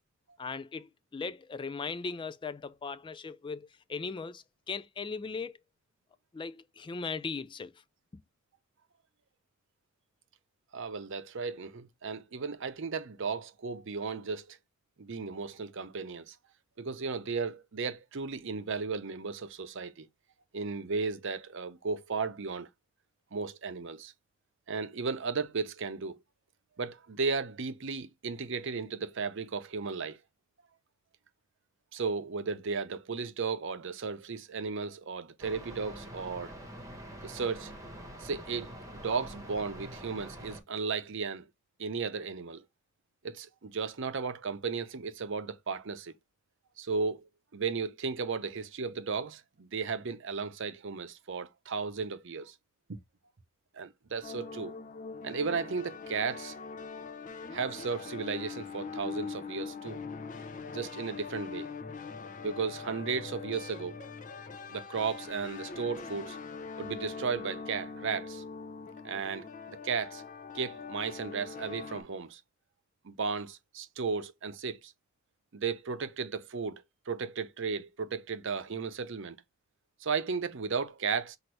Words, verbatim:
and it let reminding us that the partnership with animals can elevate like humanity itself. Ah, well, that's right. Mhm. And even I think that dogs go beyond just being emotional companions because you know they are they are truly invaluable members of society in ways that uh, go far beyond most animals and even other pets can do. But they are deeply integrated into the fabric of human life. So whether they are the police dog or the service animals or the therapy dogs or the search, say a dog's bond with humans is unlikely than any other animal. It's just not about companionship, it's about the partnership. So when you think about the history of the dogs, they have been alongside humans for thousands of years. And that's so true. And even I think the cats have served civilization for thousands of years too, just in a different way. Because hundreds of years ago, the crops and the stored foods would be destroyed by cat rats, and the cats kept mice and rats away from homes, barns, stores, and ships. They protected the food, protected trade, protected the human settlement. So I think that without cats,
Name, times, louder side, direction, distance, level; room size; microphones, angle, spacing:
voice 1, 0.4-5.6 6.3-7.7 8.1-8.2, left 4 dB, 25° left, 0.3 m, -38 dB
voice 2, 10.7-14.6 15.0-16.4 16.8-20.1 20.5-22.7 23.3-24.1 24.7-26.2 26.8-30.2 31.9-36.5 37.2-37.7 38.2-41.5 41.8-42.6 43.2-46.1 46.8-52.5 53.7-54.7 55.2-56.6 57.5-60.0 60.7-61.7 62.4-64.0 64.7-66.4 66.8-68.4 69.0-70.2 70.5-72.4 73.0-74.9 75.5-79.4 80.0-81.4, right 5 dB, 60° right, 0.7 m, -35 dB
sound 1, 35.4-40.6, equal, 15° right, 1.2 m, -45 dB
sound 2, 54.2-72.0, left 5 dB, 40° left, 0.7 m, -42 dB
6.0 x 2.6 x 3.1 m
head